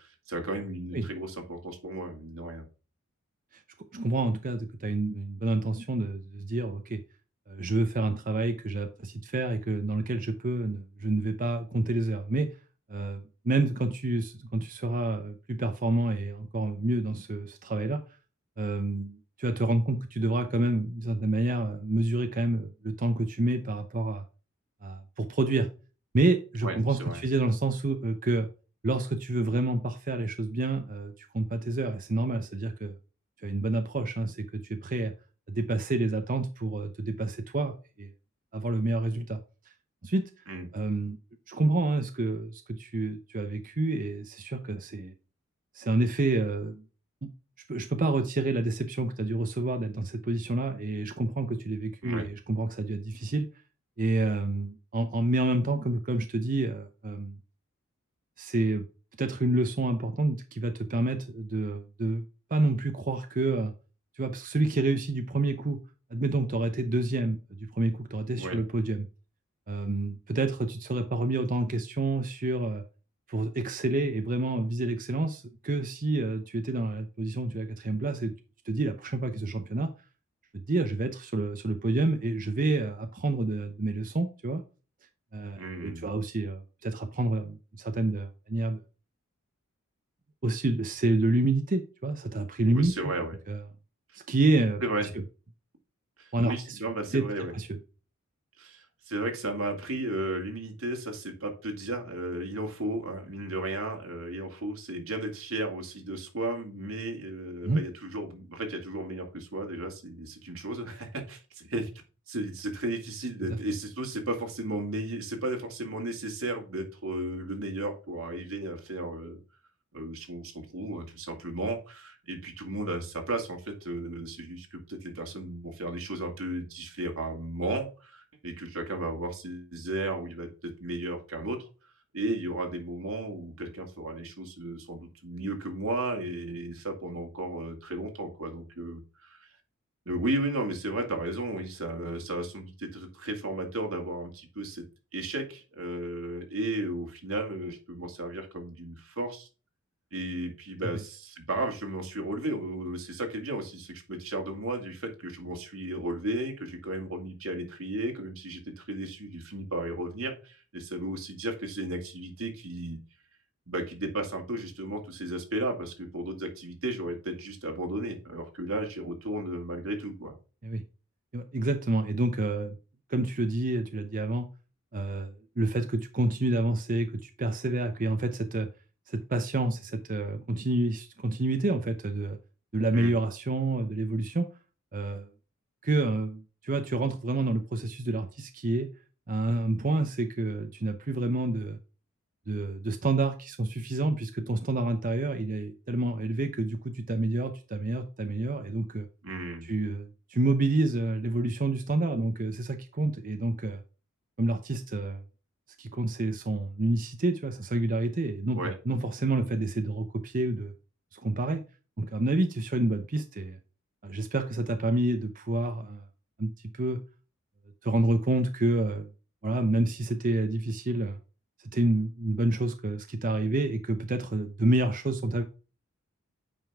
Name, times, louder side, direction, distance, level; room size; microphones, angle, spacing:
voice 1, 0.0-2.6 26.6-27.2 40.5-40.7 52.0-52.3 68.4-68.6 85.6-86.1 92.7-93.4 94.8-95.2 96.2-97.5 98.6-111.9 112.3-119.4 119.9-131.7 132.1-139.5 140.1-144.8 145.1-149.5 150.1-163.0 163.7-170.3 182.9-183.1 199.2-199.7 208.5-208.7, right 1 dB, 85° right, 2.3 m, -34 dB
voice 2, 3.9-7.0 7.5-12.5 12.9-18.0 18.6-24.2 24.8-25.7 26.1-28.5 28.8-33.0 33.4-35.1 35.5-38.1 38.5-39.4 40.0-40.3 40.7-41.2 41.5-45.1 45.7-46.8 47.2-47.3 47.7-53.5 54.0-57.4 58.4-58.9 59.2-62.2 62.5-63.7 64.2-65.8 66.1-67.4 67.7-69.1 69.7-72.8 73.3-78.3 78.7-79.9 80.7-84.6 85.3-88.8 90.4-93.1 93.5-93.6 94.3-94.8 96.3-96.8 97.1-97.3 97.5-97.8 107.6-107.8 170.6-170.8 171.3-172.8 173.1-174.5 174.9-178.7 179.1-182.4 182.7-184.5 184.9-185.3 185.8-188.9 189.3-191.8 192.5-199.1 199.6-203.8 204.4-205.2 205.8-210.7 211.1-211.6 212.0-213.6 214.0-216.0 216.4-217.0 217.8-219.1 219.4-221.2 221.7-225.4, right 2 dB, 40° right, 0.7 m, -28 dB
9.1 x 5.3 x 3.6 m
head